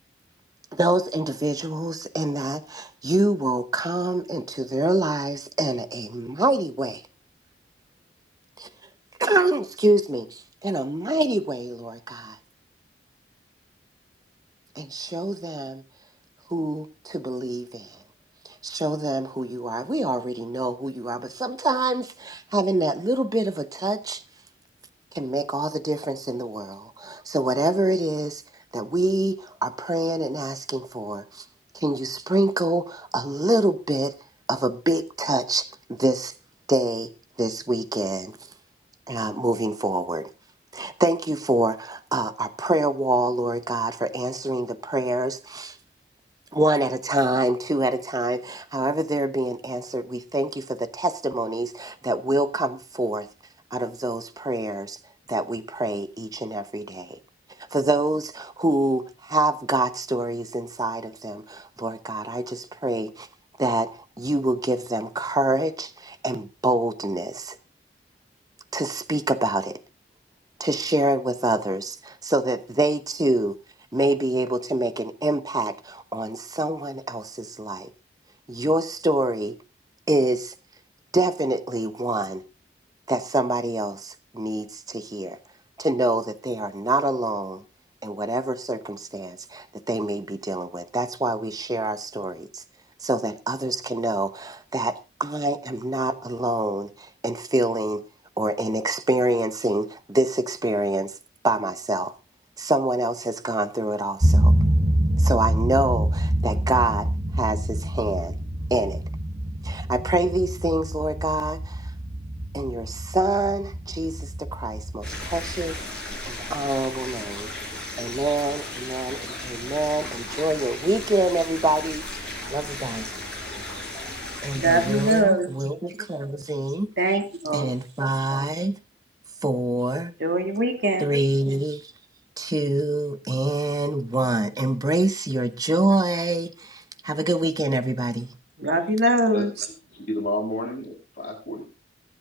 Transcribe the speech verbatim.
those individuals and that you will come into their lives in a mighty way. Excuse me, in a mighty way, Lord God, and show them who to believe in. Show them who you are. We already know who you are, but sometimes having that little bit of a touch can make all the difference in the world. So whatever it is that we are praying and asking for, can you sprinkle a little bit of a big touch this day, this weekend, uh, moving forward? Thank you for uh, our prayer wall, Lord God, for answering the prayers one at a time, two at a time, however they're being answered. We thank you for the testimonies that will come forth out of those prayers that we pray each and every day. For those who have God stories inside of them, Lord God, I just pray that you will give them courage and boldness to speak about it, to share it with others so that they too may be able to make an impact on someone else's life. Your story is definitely one that somebody else needs to hear, to know that they are not alone in whatever circumstance that they may be dealing with. That's why we share our stories, so that others can know that I am not alone in feeling or in experiencing this experience by myself. Someone else has gone through it also. So I know that God has his hand in it. I pray these things, Lord God, in your Son, Jesus the Christ, most precious and honorable name. Amen, amen, and amen. Enjoy your weekend, everybody. Love you guys. And the room will be closing. Thank you. In five, four, enjoy your weekend. Three, two, and one. Embrace your joy. Have a good weekend, everybody. Love you, loads. See you tomorrow morning at five forty.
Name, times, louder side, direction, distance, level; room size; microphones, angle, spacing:
voice 1, 0.7-7.0 8.6-8.7 9.2-12.4 14.7-15.8 16.5-18.0 18.4-24.2 25.1-28.4 28.7-31.4 31.7-34.1 34.5-36.3 36.7-37.1 37.4-38.4 39.1-40.3 40.7-45.8 46.5-53.3 53.7-55.0 55.3-57.2 57.7-63.3 63.6-67.6 68.7-69.8 70.6-73.6 73.9-77.9 78.5-79.6 80.1-80.5 81.1-82.4 83.1-85.4 85.8-87.6 88.0-92.6 93.0-98.0 98.4-101.1 101.4-102.1 102.6-104.5 105.2-107.1 107.3-108.3 108.7-109.0 109.6-111.9 112.5-117.5 118.0-123.1 124.4-126.9 127.5-128.8 129.4-130.1 131.0-131.9 132.4-138.4, right 1 dB, 20° right, 1.0 m, -26 dB
sound 1, 104.2-115.8, right 1 dB, 40° right, 1.2 m, -25 dB
sound 2, 115.0-125.2, left 1 dB, 5° left, 5.6 m, -35 dB
voice 2, 124.5-125.5 127.0-127.7 130.2-131.0 138.6-139.5, right 1 dB, 70° right, 2.6 m, -22 dB
voice 3, 140.1-141.7, left 1 dB, 45° left, 7.0 m, -30 dB
23.5 x 7.8 x 3.7 m
head